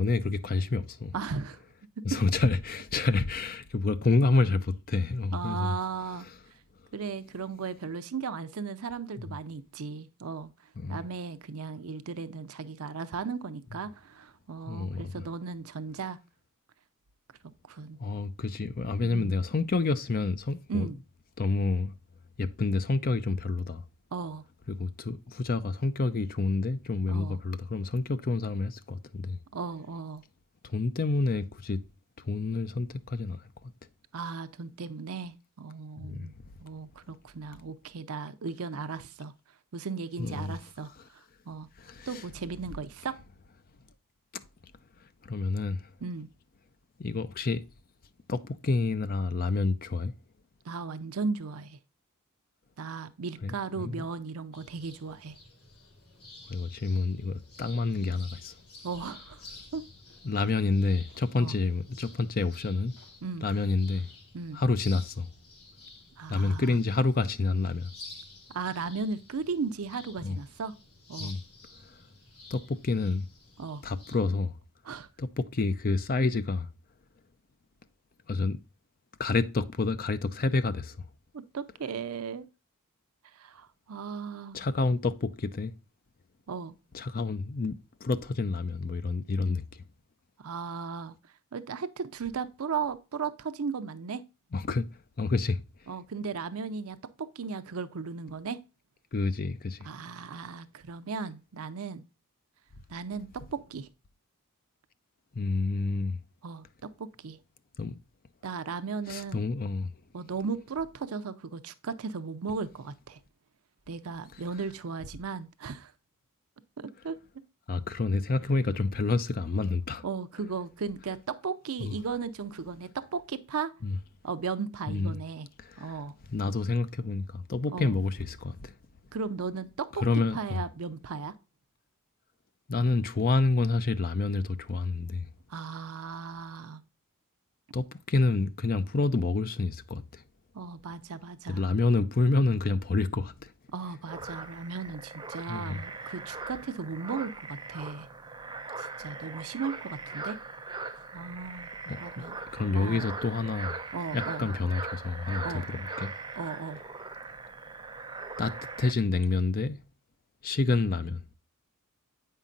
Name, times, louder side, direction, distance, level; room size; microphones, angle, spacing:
voice 1, 0.0-1.1 2.0-5.7 9.2-9.3 10.8-11.0 14.7-15.1 18.0-20.9 21.4-21.9 22.4-23.8 24.7-29.4 30.6-31.8 32.2-33.4 36.1-36.3 40.2-40.6 41.8-42.1 45.2-45.8 47.0-47.6 48.3-50.1 53.4-54.1 56.5-58.5 60.2-62.9 63.4-64.1 64.5-65.3 66.3-67.9 70.2-70.3 71.2-71.4 72.5-73.2 73.8-74.5 75.2-76.7 78.3-78.6 79.2-81.0 84.5-85.7 86.9-89.6 94.5-94.9 95.2-95.6 99.1-99.9 105.4-106.2 107.8-107.9 109.1-109.9 117.7-120.0 121.8-121.9 123.8-124.0 124.9-125.2 125.6-125.9 126.3-128.7 130.0-130.6 132.7-135.3 137.7-140.2 141.5-143.3 145.5-145.8 151.9-152.2 152.5-153.8 154.1-155.5 155.7-156.1 158.4-159.8 160.4-161.2, left 3 dB, 40° left, 0.6 m, -28 dB
voice 2, 1.1-1.6 2.1-2.2 5.3-6.3 6.9-10.5 10.9-16.2 17.7-18.0 19.0-19.3 20.7-21.0 24.1-24.4 27.1-27.4 29.5-30.2 34.1-36.3 36.6-39.3 39.7-40.9 41.5-41.7 42.1-43.2 46.0-46.3 50.6-51.8 52.8-55.4 58.8-59.4 59.7-59.8 61.4-61.6 63.2-63.5 64.3-64.6 66.2-66.8 68.5-70.7 71.1-71.3 73.6-73.8 74.8-75.1 81.3-82.4 83.4-84.6 86.5-86.8 90.4-91.2 91.5-94.2 95.9-98.6 99.8-102.0 102.9-103.9 106.4-107.4 108.4-109.4 110.1-113.2 113.9-115.9 116.8-117.2 120.0-123.7 124.2-125.5 125.8-126.1 127.7-127.9 129.1-131.3 135.5-136.8 140.5-141.6 143.7-148.1 148.8-150.4 151.1-151.7 152.0-152.4 152.7-153.0 153.9-154.5 155.4-155.7 156.4-156.8, right 5 dB, 75° right, 0.6 m, -36 dB
sound 1, 54.5-74.2, left 2 dB, 80° left, 2.7 m, -51 dB
sound 2, 144.0-158.9, right 4 dB, 20° right, 0.6 m, -40 dB
8.2 x 5.6 x 2.4 m
head